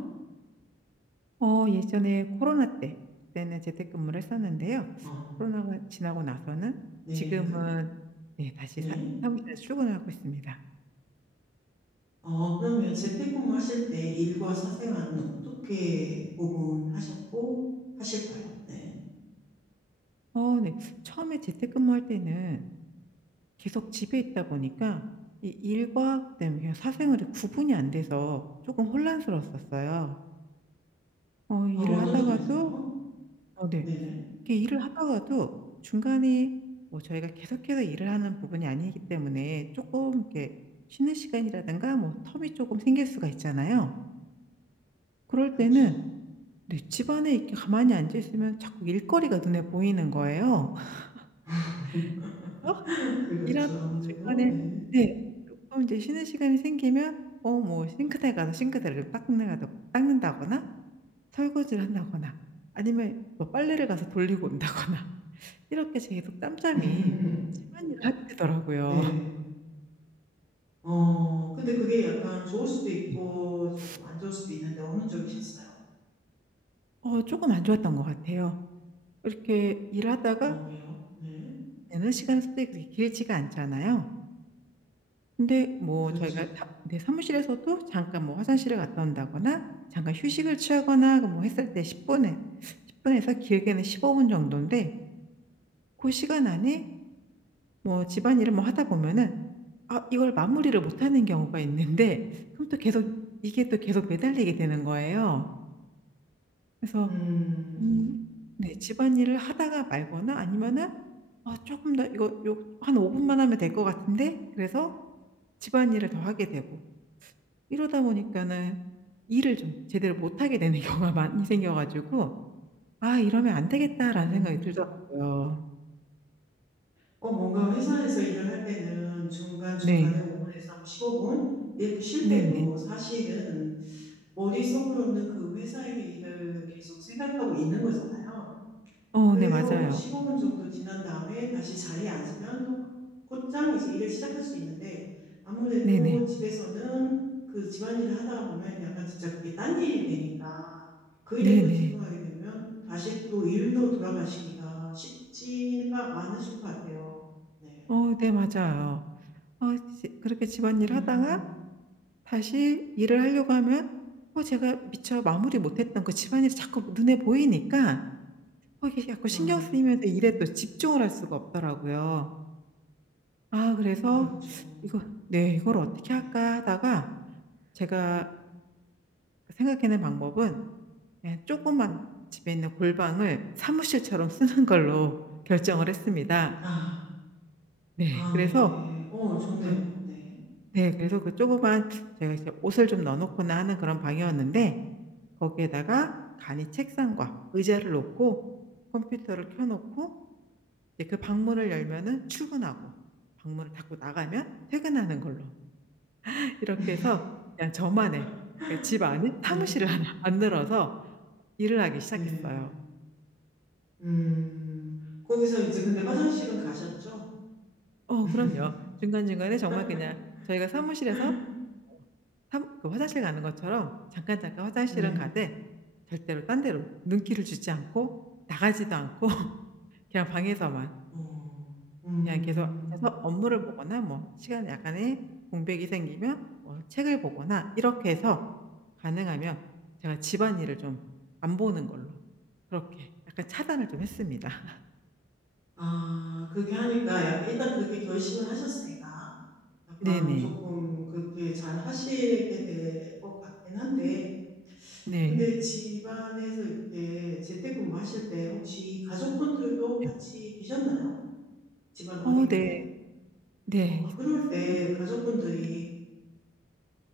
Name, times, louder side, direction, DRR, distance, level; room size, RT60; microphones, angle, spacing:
voice 1, 1.4-2.9 3.3-3.6 3.9-4.8 5.4-6.7 7.2-7.9 8.4-8.7 9.2-10.6 20.3-21.4 21.7-22.6 23.7-25.0 25.4-28.5 28.8-29.4 29.7-30.2 31.5-32.7 33.6-33.9 34.5-35.5 35.9-36.5 36.9-39.6 39.9-40.5 41.0-43.9 45.3-45.9 46.7-51.2 52.6-52.8 53.5-53.7 54.3-54.5 54.9-55.1 55.7-57.1 57.4-59.6 59.9-60.6 61.3-62.3 62.8-63.1 63.5-65.0 65.4-67.1 67.8-68.1 68.4-69.1 73.8-74.0 77.0-78.5 79.2-80.5 81.9-84.0 85.4-86.6 86.9-89.6 89.9-92.4 92.6-92.7 93.0-94.9 96.0-96.8 97.8-99.3 99.9-102.2 102.8-103.1 103.4-105.5 106.8-107.1 107.8-108.2 108.6-110.9 111.5-112.6 112.8-114.9 115.6-116.8 117.7-118.8 119.3-122.3 123.0-125.6 129.8-130.2 132.2-132.7 139.1-140.0 145.8-146.2 151.4-151.9 157.9-159.0 159.6-159.8 160.2-161.4 162.3-163.8 164.4-164.8 165.0-168.0 168.8-172.3 173.5-177.0 177.8-178.2 179.6-180.6 181.2-182.0 182.5-185.1 185.5-186.6 188.0-188.7 189.6-189.8 190.7-194.7 195.4-196.1 196.4-198.4 198.9-200.1 201.2-202.9 203.4-203.7 204.0-204.4 204.7-205.5 206.2-207.2 207.6-208.3 208.7-210.9 211.6-212.7 218.1-218.7 219.0-220.1 220.5-221.3 222.5-223.9 224.3-225.5 226.3-228.1 228.5-229.5 230.1-230.9 232.3-232.7 233.0-235.2 235.5-236.4 236.6-238.4 239.0-239.6 240.0-241.0 241.4-242.2 242.7-242.8 243.4-244.8 250.0-250.5 255.1-255.5 262.2-262.9 263.7-264.1 264.7-264.8, right 3 dB, 45° right, 14 dB, 0.6 m, -27 dB
voice 2, 7.1-7.4 8.8-9.1 12.2-15.3 15.7-17.1 17.3-17.6 18.0-18.9 31.8-32.8 33.8-34.2 45.8-45.9 51.5-52.3 52.8-54.8 66.7-67.4 68.9-69.4 70.8-73.7 73.9-75.7 80.4-81.5 86.1-86.5 107.0-108.1 124.1-124.7 127.2-131.4 131.8-134.1 134.4-138.5 139.3-142.7 143.5-145.0 145.4-147.1 147.5-150.9 151.3-151.5 151.9-152.6 152.9-157.2 157.6-157.9 160.8-161.5 169.3-169.7 174.2-175.0 176.2-176.3 186.6-186.9 188.1-190.4 206.8-207.1 208.6-208.9 209.4-209.7 212.1-212.8 214.0-214.9 215.3-217.2 218.2-218.5 220.4-220.5 221.1-221.3 224.9-225.3 231.1-231.8 232.0-233.1 245.8-249.3 250.0-250.3 250.6-253.3 253.6-254.3 254.8-255.0 255.3-261.1 261.9-262.7 264.2-265.8, equal, 15° right, -7 dB, 3.9 m, -31 dB
17.0 x 11.0 x 4.3 m, 1.1 s
head